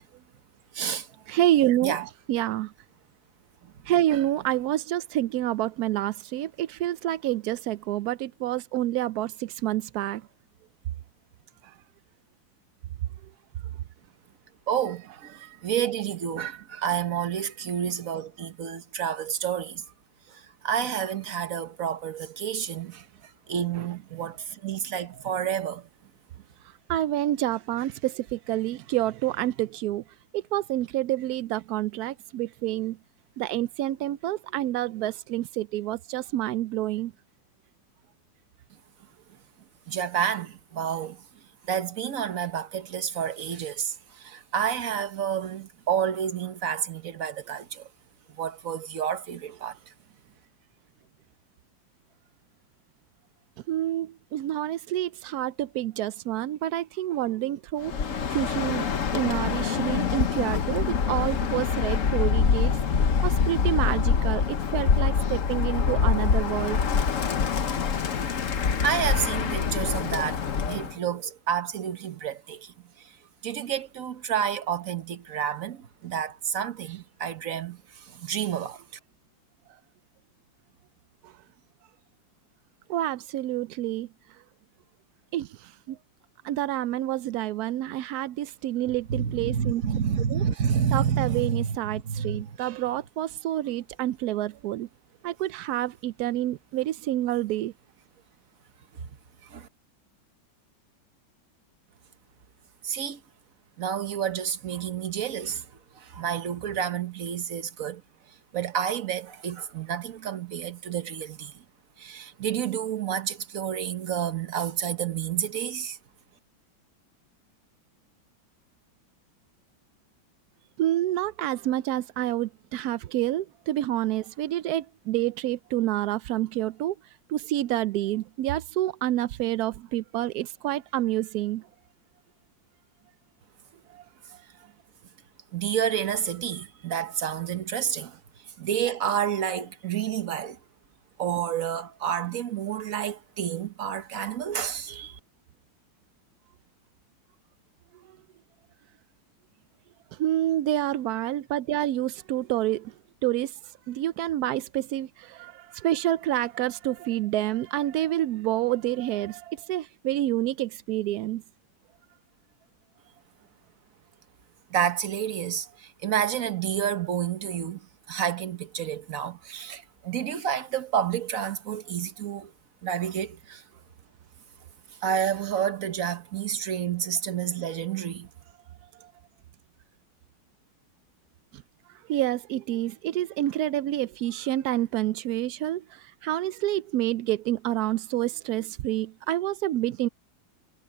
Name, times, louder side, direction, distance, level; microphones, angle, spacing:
voice 1, 0.7-1.1 1.8-2.1 3.6-3.7 4.1-4.2 14.7-19.8 20.3-23.0 23.5-25.9 39.9-41.2 41.7-47.9 48.4-49.8 68.1-68.4 68.8-73.1 73.4-78.8 89.1-92.6 99.0-99.1 99.4-99.7 102.8-103.2 103.8-105.7 105.9-108.0 108.5-111.6 112.0-116.0 135.5-138.1 138.6-140.6 141.2-145.2 164.7-172.5 172.8-173.6 175.0-178.3, right 8 dB, 50° right, 1.3 m, -29 dB
voice 2, 1.3-2.0 2.3-2.7 3.9-10.2 11.6-11.7 23.8-23.9 26.9-30.0 30.3-33.0 33.4-37.1 53.7-57.9 58.3-58.9 59.1-62.8 63.2-66.8 81.2-81.3 82.9-84.1 85.3-86.0 86.4-89.8 90.3-90.4 90.9-94.9 95.2-97.7 120.8-127.0 127.3-131.6 133.9-134.0 150.2-152.9 153.2-153.5 153.9-161.4 182.1-190.1, right 14 dB, 75° right, 0.8 m, -28 dB
Bird, 57.8-70.9, left 6 dB, 50° left, 1.2 m, -25 dB
omnidirectional pair, 2.1 m